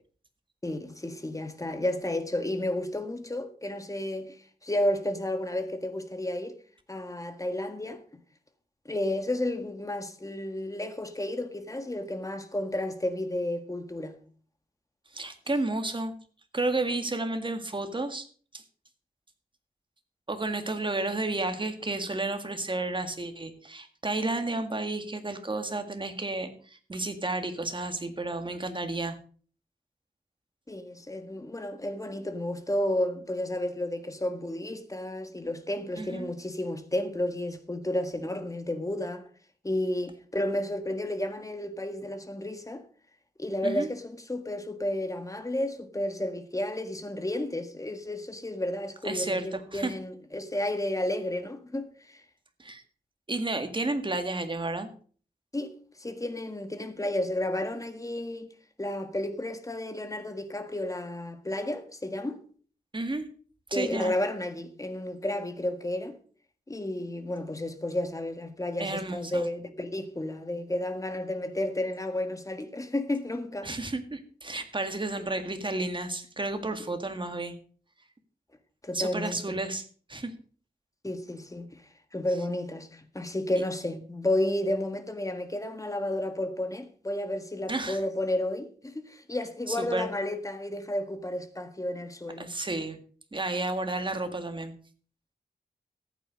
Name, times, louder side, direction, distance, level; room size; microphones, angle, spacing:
voice 1, 0.6-4.4 4.6-6.6 6.9-8.0 8.8-14.2 30.7-39.2 39.6-42.8 43.4-52.2 55.5-55.7 56.0-58.5 58.8-62.4 63.7-66.2 66.7-73.7 76.9-77.0 78.8-79.6 81.0-92.5, left 1 dB, 20° left, 1.7 m, -32 dB
voice 2, 15.1-16.1 16.5-18.3 18.5-18.6 20.3-29.1 36.0-36.3 43.6-43.9 49.0-49.9 52.6-52.8 53.3-54.9 62.9-63.3 63.7-64.2 68.8-69.5 73.6-77.6 78.9-80.3 87.7-88.0 89.7-90.1 92.4-93.0 93.3-94.7, right 2 dB, 30° right, 1.9 m, -32 dB
14.0 x 9.2 x 5.1 m
wide cardioid pair, 105°, 16 cm